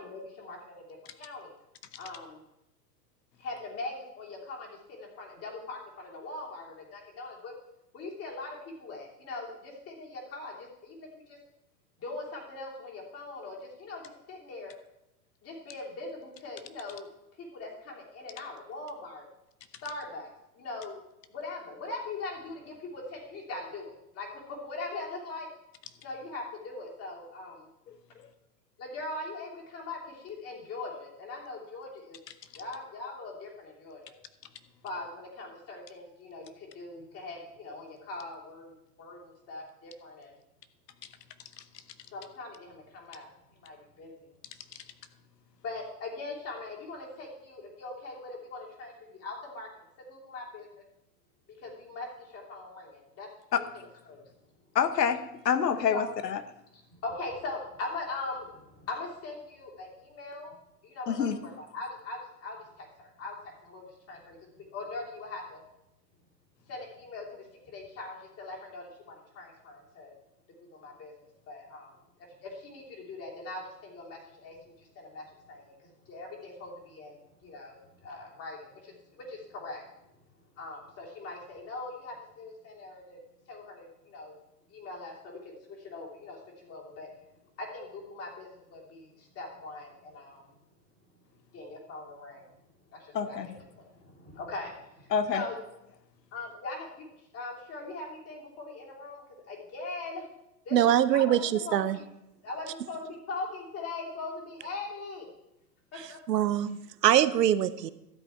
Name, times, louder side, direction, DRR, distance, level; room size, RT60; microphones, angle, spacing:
voice 1, 0.0-1.5 2.0-2.4 3.4-7.5 7.9-11.4 12.0-14.7 15.4-17.1 17.4-19.3 19.7-21.0 21.3-25.5 26.0-27.7 28.8-32.2 32.5-34.2 34.8-40.4 42.1-43.3 43.6-44.3 45.6-49.7 50.1-50.8 51.5-53.6 54.1-54.3 55.9-56.1 56.7-60.6 60.8-63.4 63.6-65.6 66.7-70.1 70.7-71.1 71.5-71.9 72.2-79.8 80.6-83.2 83.5-84.4 84.7-87.1 87.6-90.5 91.5-92.6 92.9-95.6 96.3-100.2 100.6-101.4 101.6-102.0 102.4-105.3 105.9-106.4, left 3 dB, 30° left, -1 dB, 3.1 m, -41 dB
voice 2, 54.7-56.4 61.1-61.4 93.1-93.5 95.1-95.4, left 7 dB, 80° left, 12 dB, 1.1 m, -27 dB
voice 3, 100.7-102.0 106.3-107.9, right 11 dB, 80° right, 16 dB, 0.7 m, -24 dB
12.5 x 8.0 x 4.5 m, 0.87 s
hypercardioid pair, 110°, 48 cm